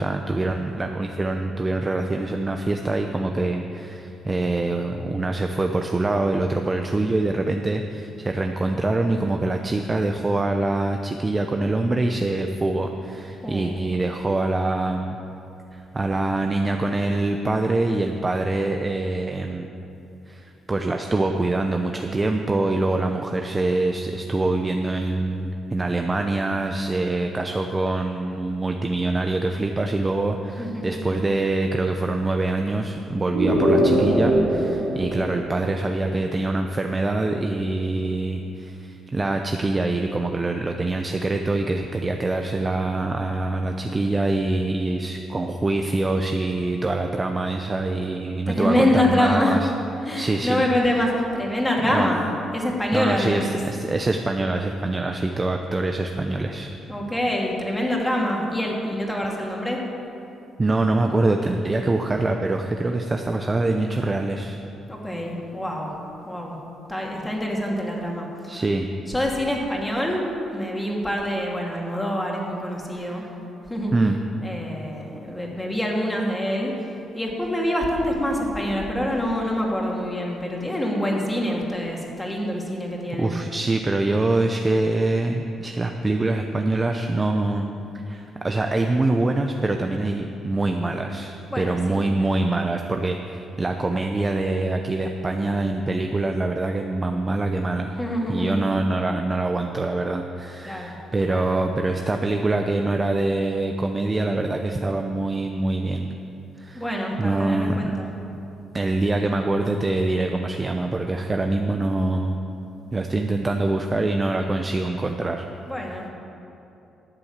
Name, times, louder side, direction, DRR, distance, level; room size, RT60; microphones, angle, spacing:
voice 1, 0.0-15.2 15.7-19.7 20.3-49.7 50.0-50.6 51.9-52.1 52.9-56.7 60.6-64.6 68.5-68.9 73.0-73.2 73.9-74.2 83.1-87.7 88.1-97.9 98.3-106.1 106.6-106.8 107.2-107.9 108.7-112.4 112.9-115.5, right 2 dB, 25° right, 4 dB, 0.7 m, -24 dB
voice 2, 13.4-13.7 30.6-30.9 48.5-49.6 50.1-53.6 56.9-59.8 64.9-65.9 66.2-66.6 66.9-68.3 69.1-70.3 70.5-73.2 73.7-73.9 74.4-76.7 77.1-83.4 91.5-92.0 98.0-98.6 100.6-100.9 101.3-101.5 106.7-108.1 115.7-116.1, left 1 dB, 10° left, -1 dB, 2.6 m, -25 dB
sound 1, 33.3-36.2, right 1 dB, 90° right, 2.7 m, -21 dB
13.0 x 7.8 x 7.4 m, 2.9 s
cardioid pair, 90°, 0 cm